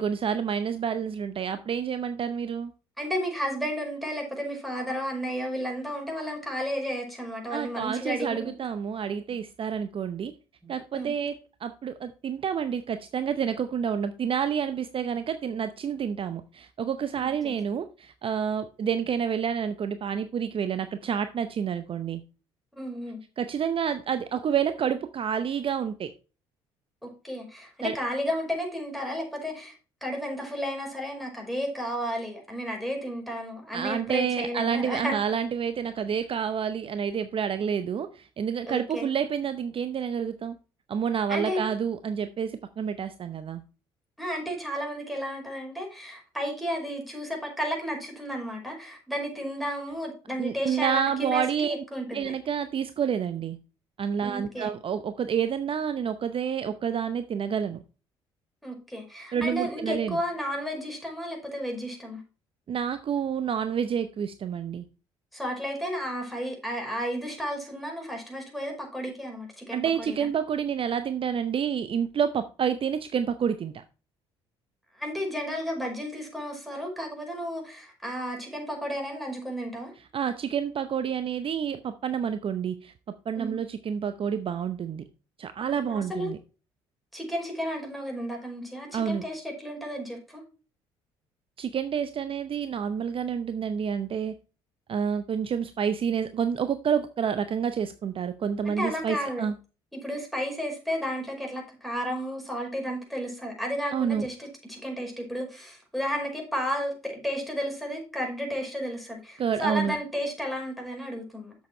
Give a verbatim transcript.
కొన్నిసార్లు మైనస్ బ్యాలెన్స్‌లుంటాయి. అప్పుడేం చేయమంటారు మీరు? అంటే మీకు హస్బెండ్ ఉంటే, లేకపోతే మీ ఫాదరో, అన్నయ్యో వీళ్ళంతా ఉంటే వాళ్ళని కాలే జేయొచ్చనమాట. ఆ! వాళ్ళని కాల్ మంచిగా చేసి అడిగి అడుగుతాము. అడిగితే ఇస్తారనుకోండి. కాకపోతే హ్మ్. అప్పుడు ఆహ్, తింటామండి. ఖచ్చితంగా తినకోకుండా ఉండం. తినాలి అనిపిస్తే గనక తిన్ నచ్చింది తింటాము. ఒక్కొక్కసారి ఓకే. నేను ఆహ్, దేనికైనా వెళ్ళాననుకోండి, పానీపూరికి వెళ్ళాను. అక్కడ చాట్ నచ్చిందనుకోండి, హ్మ్. హ్మ్. ఖచ్చితంగా అద్ అది ఒకవేళ కడుపు ఖాళీగా ఉంటే ఓకే. అంటే కల్ ఖాళీగా ఉంటేనే తింటారా? లేకపోతే కడుపు ఎంత ఫుల్ అయినా సరే నాకదే కావాలి, నేనదే తింటాను అని అంటే ఎప్పుడైనా అలాంటివి చేయనన్నారా? అహా! అలాంటివైతే నాకదే కావాలి అనైతే ఎప్పుడు అడగలేదు. ఎందుకంటే కడుపు ఓకే. ఫుల్ అయిపోయిన తర్వాత ఇంకేం తినగలుగుతాం? అమ్మో! నా వల్ల అంటే కాదు అని చెప్పేసి పక్కన పెట్టేస్తాం గదా! ఆ! అంటే చాలా మందికి ఎలా ఉంటదంటే, పైకి అది చూసే ప కళ్ళకి నచ్చుతుందనమాట. దాన్ని తిందాము, దాన్ని హ్మ్. టేస్ట్ నా చేయాలన్న బాడీ క్యూరియాసిటీ ఏంటంటే ఎక్కువుంటుంది. గనక తీసుకోలేదండి. అలా అంత ఓకే. ఒ ఒక ఏదన్నా నేను ఒకదే ఒక్కదాన్నే తినగలను. ఓకే. రెండు, అండ్ మూడు తినలేను. నీకెక్కువ నాన్ వెజ్ ఇష్టమా? లేకపోతే వెజ్ ఇష్టమా? నాకు నాన్ వెజ్జే ఎక్కువిష్టమండి. సో, అట్లయితే నా ఫైవ్ ఆహ్, ఆ ఐదు స్టాల్స్ ఉన్నా నువ్వు ఫస్ట్ ఫస్ట్ పోయేది పకోడీకే అనమాట. చికెన్ అంటే పకోడీనా? చికెన్ పకోడీ నేనెలా తింటానండి, ఇంట్లో పప్పయితేనే చికెన్ పకోడీ తింటా. అంటే జనరల్‌గా బజ్జీలు తీసుకొనొస్తారు. కాకపోతే నువ్వు ఆహ్, చికెన్ పకోడీ అనేది నంచుకొని తింటావా? ఆ! చికెన్ పకోడీ అనేది పప్పన్నం అనుకోండి. హ్మ్. పప్పన్నంలో చికెన్ పకోడీ బావుంటుంది. చాలా అసలు బావుంటుంది. చికెన్ చికెన్ అంటున్నావు గదా! ఇందాక నుంచి. ఆ అవును. చికెన్ టేస్ట్ ఎట్లుంటదో అది జెప్పు? చికెన్ టేస్ట్ అనేది నార్మల్‌గానే ఉంటుందండి. అంటే ఆహ్, కొంచెం స్పైసీనెస్ కొన్ ఒక్కొక్కరు ఒక్కొక్క రకంగా చేసుకుంటారు. అంటే కొంతమంది అలా స్పైసీ కాదు. ఆ! ఇప్పుడు స్పైస్ ఏస్తే దాంట్లోకి ఎట్లా కారము, సాల్ట్ ఇదంతా తెలుస్తది. అది గాకుండా అవును. జస్ట్ చి చికెన్ టేస్ట్. ఇప్పుడు ఉదాహరణకి పాల్ టే టేస్ట్ తెలుస్తది. కర్డ్ టేస్ట్ తెలుస్తది. సో, కర్డ్ అలా అవును. దాని టేస్ట్ ఎలా ఉంటదని అడుగుతున్నా?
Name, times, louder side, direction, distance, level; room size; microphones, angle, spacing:
voice 1, 0.0-2.7 7.5-10.3 10.7-22.2 23.4-26.1 27.8-28.0 33.7-40.6 40.9-43.6 50.4-51.8 52.1-53.6 54.0-57.8 59.3-60.2 62.7-64.8 69.7-73.8 80.1-85.0 85.4-86.4 88.9-89.2 91.6-94.3 94.9-99.5 103.9-104.3 109.4-110.0, right 7 dB, 45° right, 0.7 m, -29 dB
voice 2, 3.0-8.6 10.6-11.1 17.2-17.5 22.8-23.2 27.0-29.7 30.0-35.1 38.7-39.1 41.3-41.7 44.2-52.3 54.3-54.8 58.6-62.2 65.3-70.3 75.0-79.9 83.3-83.6 85.7-86.3 87.1-90.4 98.7-99.5 99.9-111.5, equal, ahead, 5.3 m, -33 dB
7.6 x 7.1 x 4.3 m
hypercardioid pair, 55°, 13 cm